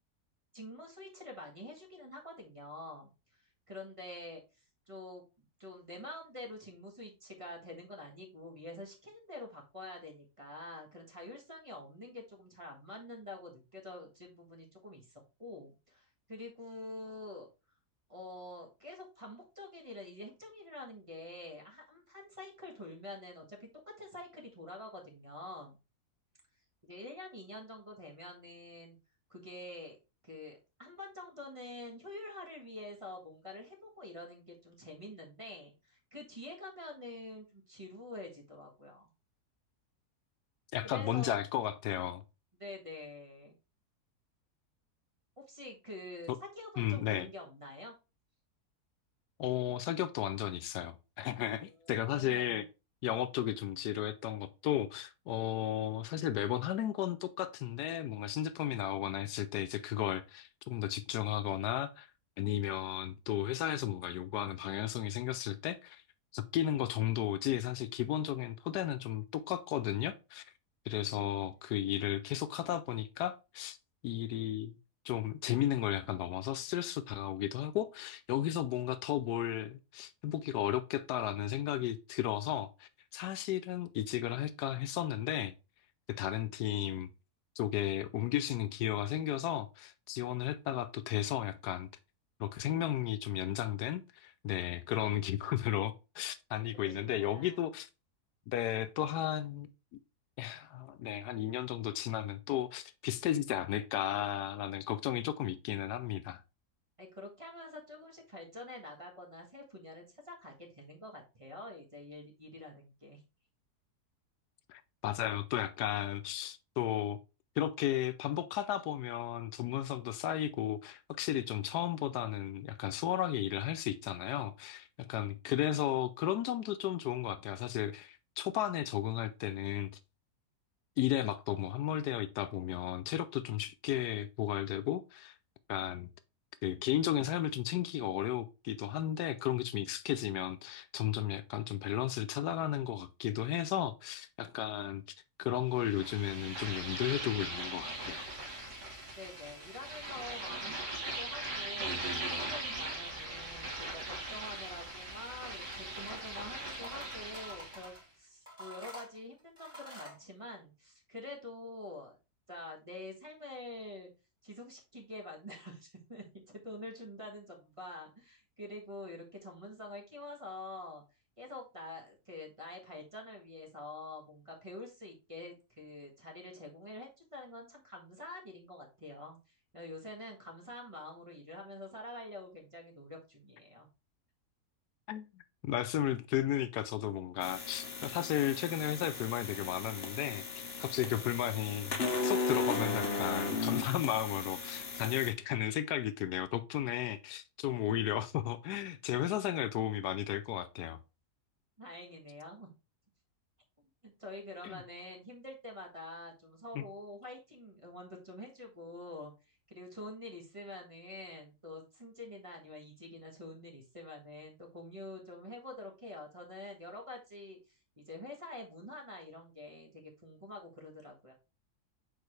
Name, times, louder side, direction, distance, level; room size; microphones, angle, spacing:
voice 1, 0.5-3.1 3.7-4.4 4.9-17.5 18.1-23.7 24.0-25.8 26.8-29.0 29.3-30.0 30.2-39.1 40.8-41.4 42.6-43.5 45.4-47.9 51.8-52.6 70.9-71.5 96.7-97.7 105.1-105.2 107.0-113.2 149.2-162.2 162.5-164.1 164.4-171.0 171.4-179.4 179.7-183.9 191.0-191.4 201.8-202.7 204.0-209.3 209.7-221.3, left 2 dB, 20° right, 1.6 m, -47 dB
voice 2, 40.7-42.2 46.3-46.4 46.8-47.3 49.4-52.7 53.0-62.1 62.4-66.0 66.3-70.4 70.9-73.8 74.0-74.8 75.0-85.5 86.1-87.1 87.6-91.9 92.4-97.9 98.5-99.7 100.4-106.4 114.7-117.2 117.6-129.9 131.0-135.3 135.7-136.1 136.6-145.0 145.4-148.2 185.1-190.4 190.8-201.0 204.6-204.8 206.7-206.8, left 12 dB, 80° left, 1.1 m, -34 dB
sound 1, 145.8-158.0, right 2 dB, 50° right, 2.2 m, -40 dB
sound 2, 155.5-156.4 156.7-158.0 158.5-160.2, equal, 5° right, 2.5 m, -49 dB
sound 3, 187.4-195.3, left 4 dB, 45° left, 1.1 m, -36 dB
6.8 x 4.4 x 3.2 m
omnidirectional pair, 1.7 m